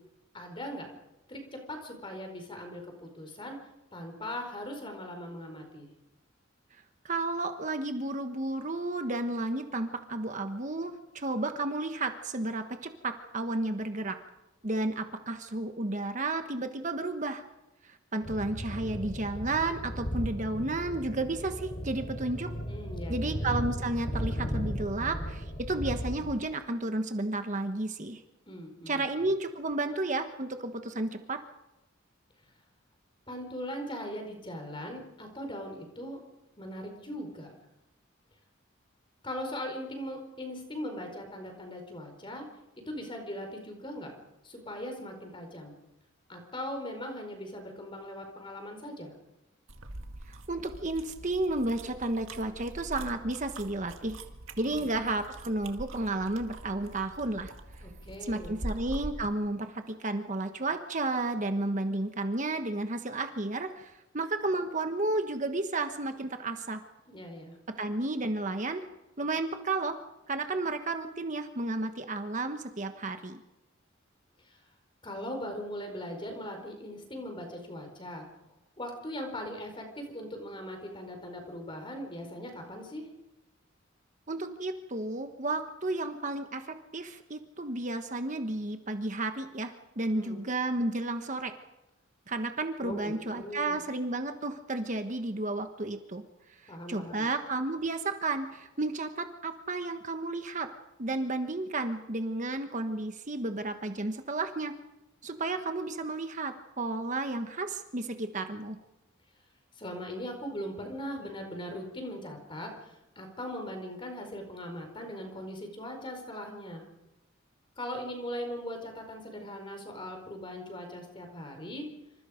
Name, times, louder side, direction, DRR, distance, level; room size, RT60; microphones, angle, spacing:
voice 1, 0.3-0.9 1.3-5.9 22.6-23.3 28.5-29.0 33.3-36.2 36.6-37.5 39.2-42.5 42.8-44.1 44.4-45.7 46.3-49.1 54.6-54.9 57.8-58.6 67.1-67.5 74.4-74.6 75.0-78.3 78.8-83.1 90.1-90.4 92.8-93.8 96.7-97.3 109.8-116.9 117.8-121.9, equal, 25° left, 4 dB, 4.6 m, -40 dB
voice 2, 7.0-14.2 14.6-17.4 17.8-22.5 23.1-28.2 28.9-31.4 50.3-54.2 54.6-57.5 58.2-66.8 67.8-68.8 69.2-70.0 70.3-73.4 84.3-91.5 92.3-96.2 96.5-100.7 101.0-104.7 105.2-108.8, right 2 dB, 35° right, 7 dB, 1.2 m, -32 dB
sound 1, 18.2-26.3, equal, 45° left, 4.5 m, -35 dB
sound 2, 49.7-59.3, right 1 dB, 70° right, 2.0 m, -43 dB
27.0 x 25.5 x 5.1 m, 0.99 s
head